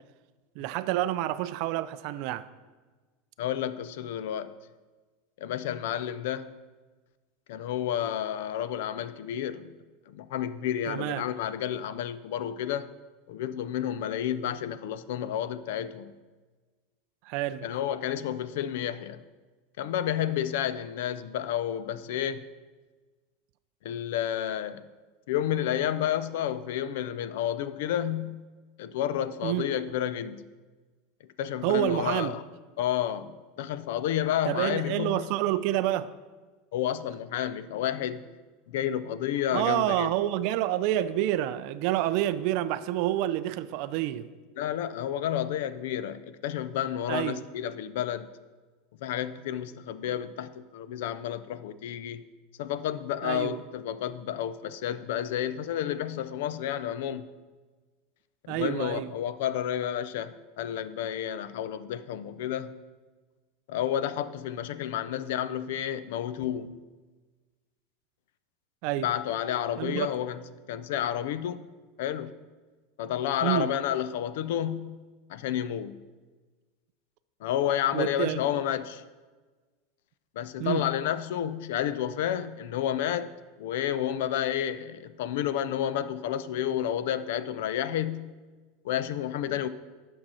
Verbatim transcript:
حتى لو انا ما اعرفوش احاول ابحث عنه يعني. هقول لك قصته دلوقتي. يا باشا المعلم ده كان هو رجل أعمال كبير، محامي كبير يعني، بيتعامل تمام. مع رجال الأعمال الكبار وكده، وبيطلب منهم ملايين بقى عشان يخلص لهم القواضي بتاعتهم. حلو. كان هو كان اسمه في الفيلم يحيى. كان بقى بيحب يساعد الناس بقى، وبس إيه، ال- في يوم من الأيام بقى يا اسطى، وفي يوم من من قواضيه كده، اتورط في قضية امم. كبيرة جدا. اكتشف بقى هو إنه المحامي. آه دخل في قضية بقى طب ايه اللي معاه إيه اللي بيحط. وصله لكده بقى؟ هو أصلا محامي، فواحد جاي له بقضية جامدة اه، جدا. هو جاله قضيه كبيره، جاله قضيه كبيره، انا بحسبه هو اللي دخل في قضيه. لا لا، هو جاله قضية كبيرة، اكتشف بقى إن وراه ناس ايوه. تقيلة في البلد، وفي حاجات كتير مستخبية من تحت الترابيزة عمالة تروح وتيجي، صفقات بقى ايوه. واتفاقات بقى وفساد بقى زي الفساد اللي بيحصل في مصر يعني عموما. المهم ايوه. هو ايوه. هو قرر إيه بقى يا باشا، قال لك بقى إيه، أنا هحاول أفضحهم وكده. فهو ده حطه في المشاكل مع الناس دي، عملوا فيه إيه، موتوه. ايوه. بعتوا عليه عربية، هو الم... كان كان سايق عربيته. حلو. فطلعوا عليه عربية امم. نقل خبطته عشان يموت. فهو إيه عمل إيه يا وت... باشا، هو ما ماتش، بس طلع امم. لنفسه شهادة وفاة إن هو مات. وإيه، وهم بقى إيه اطمنوا بقى إن هو مات وخلاص، وإيه، والقضية بتاعتهم ريحت، ويشوفوا محمد تاني.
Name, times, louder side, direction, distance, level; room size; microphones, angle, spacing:
voice 1, 0.6-2.4 10.9-11.3 17.3-17.7 29.4-29.7 31.6-32.4 34.4-36.1 39.5-44.3 47.1-47.4 53.2-53.6 58.5-59.1 68.8-69.1 69.8-70.1 73.4-73.7 77.9-78.4 80.6-80.9, right 13 dB, 45° right, 0.3 m, -28 dB
voice 2, 3.4-4.5 5.4-6.5 7.5-9.7 10.1-12.9 13.3-16.1 17.6-19.2 19.8-22.5 23.8-24.8 25.3-28.4 28.8-30.4 31.4-32.4 32.8-35.3 36.7-38.3 38.7-40.1 44.6-48.3 49.0-52.2 52.6-57.3 58.5-62.7 63.7-66.8 69.0-70.4 70.7-71.6 72.0-72.3 73.0-75.0 75.3-76.0 77.4-79.0 80.4-88.3 88.8-89.7, left 10 dB, 70° left, 0.4 m, -30 dB
8.7 x 6.4 x 4.2 m
supercardioid pair, 175°, 0 cm